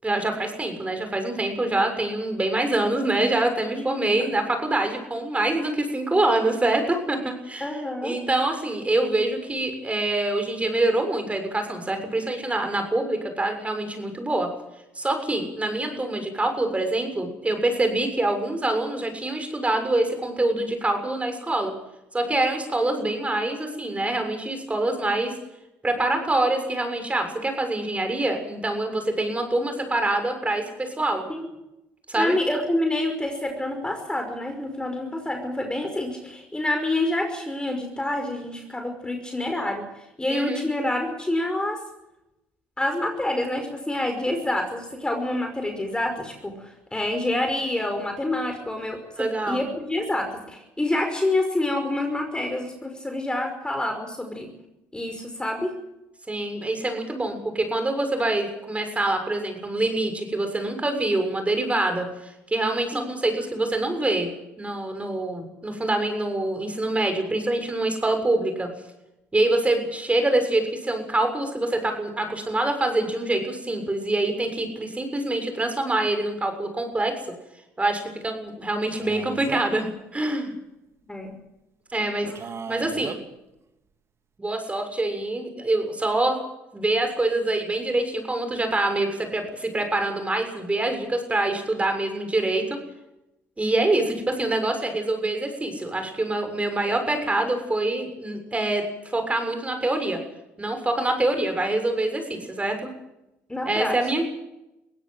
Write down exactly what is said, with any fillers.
Já, já faz tempo, né? Já faz um tempo, eu já tenho bem mais anos, né? Já até me formei na faculdade com mais do que cinco anos, certo? Aham. Então, assim, eu vejo que é, hoje em dia melhorou muito a educação, certo? Principalmente na, na pública, tá realmente muito boa. Só que, na minha turma de cálculo, por exemplo, eu percebi que alguns alunos já tinham estudado esse conteúdo de cálculo na escola. Só que eram escolas bem mais, assim, né? Realmente escolas mais preparatórias, que realmente, ah, você quer fazer engenharia? Então você tem uma turma separada para esse pessoal, Sim. Na sabe? minha, eu terminei o terceiro pro ano passado, né? No final do ano passado, então foi bem recente. E na minha já tinha, de tarde, a gente ficava pro itinerário. E aí o Uhum. itinerário tinha as, as matérias, né? Tipo assim, ah, de exatas. Você quer alguma matéria de exatas? Tipo, é, engenharia ou matemática, ou meu, você ia Legal. pro de exatas. E já tinha, assim, algumas matérias, os professores já falavam sobre isso, sabe? Sim, isso é muito bom, porque quando você vai começar lá, por exemplo, um limite que você nunca viu, uma derivada, que realmente são conceitos que você não vê no, no, no fundamento, no ensino médio, principalmente numa escola pública. E aí você chega desse jeito que são cálculos que você está acostumado a fazer de um jeito simples, e aí tem que simplesmente transformar ele num cálculo complexo, eu acho que fica realmente bem É, complicado. exato. É. É, mas, mas Ah, exa- assim, boa sorte aí. Eu só ver as coisas aí bem direitinho, como tu já tá meio que se pre- se preparando mais, ver as dicas pra estudar mesmo direito. E é isso, tipo assim, o negócio é resolver exercício. Acho que o meu, o meu maior pecado foi hum, é, focar muito na teoria. Não foca na teoria, vai resolver exercício, certo? Na Essa é a prática. minha.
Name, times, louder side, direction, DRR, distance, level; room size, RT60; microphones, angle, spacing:
voice 1, 0.0-7.7 8.0-14.5 15.0-21.7 22.1-25.3 25.8-31.2 32.1-32.4 40.3-40.6 49.2-49.6 56.3-68.7 69.3-77.2 77.8-80.5 81.9-82.3 82.7-83.2 84.4-86.4 86.7-92.8 93.6-100.2 100.6-102.9 103.7-104.2, right 2 dB, 20° right, 6 dB, 6.9 m, -25 dB
voice 2, 3.8-4.3 7.6-8.2 26.1-26.2 31.3-31.4 32.2-41.8 42.8-54.5 54.9-55.7 62.9-63.1 81.1-81.4 82.2-82.4 82.8-83.0 103.5-104.0, left 1 dB, 10° left, 5 dB, 5.4 m, -27 dB
Male speech man speaking, 79.0-79.9 82.3-83.2, right 5 dB, 40° right, 2.7 m, -35 dB
23.5 x 16.5 x 7.7 m, 0.90 s
hypercardioid pair, 65°, 7 cm